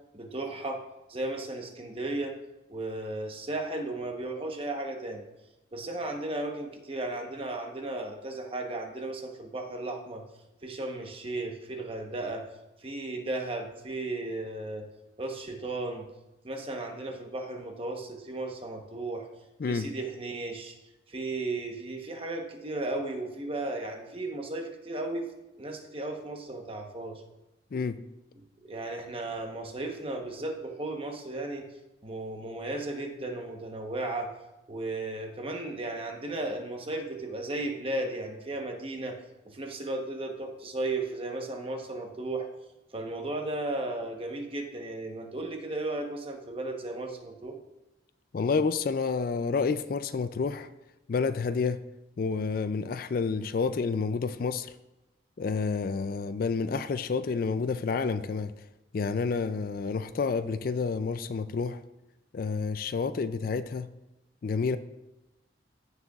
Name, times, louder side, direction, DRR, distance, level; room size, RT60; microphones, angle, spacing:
voice 1, 0.1-0.8 1.1-2.4 2.7-5.2 5.7-10.2 10.6-12.5 12.8-14.9 15.2-16.1 16.4-19.3 19.7-20.8 21.1-25.3 25.6-27.2 28.4-31.7 32.0-34.3 34.7-39.2 39.4-42.5 42.9-47.6, right 2 dB, 30° right, 3 dB, 1.0 m, -35 dB
voice 2, 48.3-50.7 51.1-51.8 52.2-54.7 55.4-58.5 58.9-61.8 62.3-63.9 64.4-64.8, left 4 dB, 50° left, 12 dB, 0.4 m, -29 dB
15.5 x 6.5 x 2.4 m, 0.97 s
head